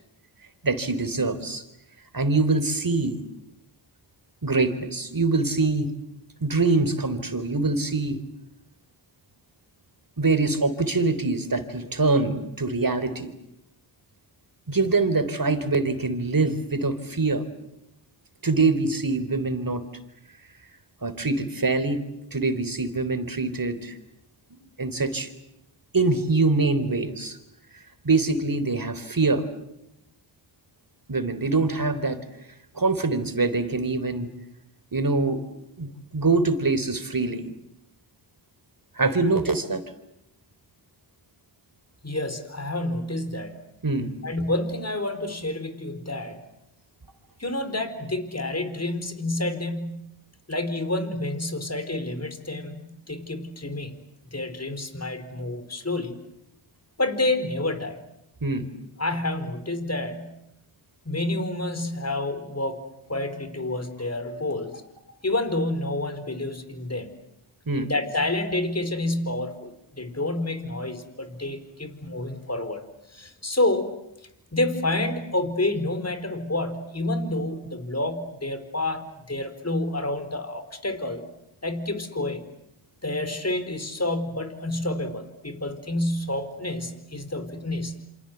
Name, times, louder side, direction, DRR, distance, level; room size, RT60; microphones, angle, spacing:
voice 1, 0.6-1.6 2.1-3.2 4.4-5.9 6.4-8.2 10.2-13.3 14.7-17.5 18.4-19.9 21.0-22.0 22.3-24.0 24.5-25.3 25.9-27.4 28.0-29.5 31.1-32.2 32.8-34.3 34.9-35.4 35.8-37.5 39.0-39.8 43.8-44.2 58.4-58.7 67.7-67.9, right 3 dB, 45° right, 12 dB, 3.9 m, -24 dB
voice 2, 42.0-43.6 44.2-46.4 47.4-50.1 50.5-54.0 54.3-56.2 57.0-58.0 59.0-60.4 61.0-62.8 63.1-64.8 65.2-67.1 67.9-72.8 73.1-73.9 74.5-81.3 81.6-82.4 83.0-88.0, left 2 dB, 30° left, 10 dB, 4.6 m, -29 dB
27.5 x 26.5 x 8.1 m, 0.84 s
cardioid pair, 45°, 49 cm